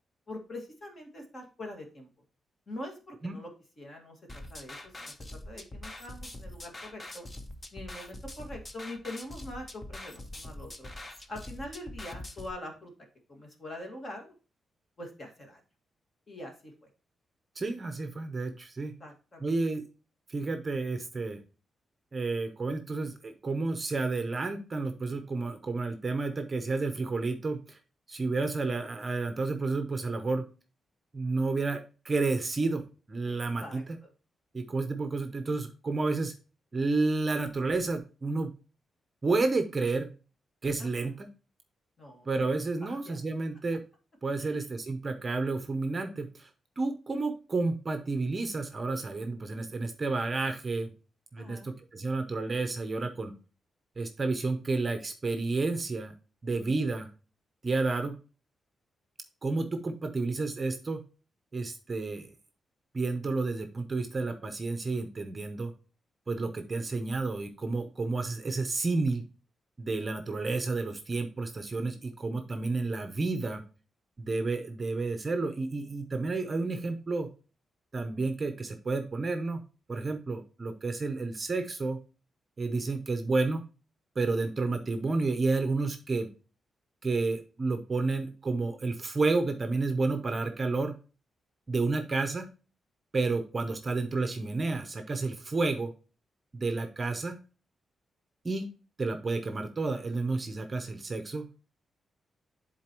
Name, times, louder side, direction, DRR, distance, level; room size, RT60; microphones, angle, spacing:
voice 1, 0.3-2.1 2.7-3.5 3.8-4.2 4.5-5.2 5.5-7.3 7.7-10.9 11.3-12.9 13.3-14.3 15.0-15.6 16.3-16.9 19.0-19.5 33.2-33.3 33.6-34.1 40.8-41.1 42.0-42.3 42.8-43.2 44.4-44.6 51.4-51.7, left 1 dB, 35° left, 2 dB, 1.9 m, -43 dB
sound 1, 4.3-12.5, left 1 dB, 20° left, 0.7 m, -44 dB
voice 2, 17.6-18.9 19.4-19.9 20.3-21.4 22.1-27.8 28.1-30.4 31.1-33.8 34.5-36.3 36.7-38.5 39.2-40.1 40.6-41.3 42.2-43.8 44.2-46.5 46.8-50.9 51.3-53.3 54.0-56.1 56.4-57.1 57.6-58.2 59.4-61.0 61.5-62.3 62.9-65.7 66.3-69.2 69.8-73.6 74.2-77.3 77.9-79.6 79.9-82.0 82.6-83.6 84.2-86.3 87.0-90.9 91.7-92.5 93.1-95.9 96.5-97.4 98.4-98.7 99.0-101.5, right 3 dB, 25° right, 7 dB, 0.7 m, -31 dB
11.0 x 4.1 x 3.0 m, 0.35 s
wide cardioid pair, 160°, 0 cm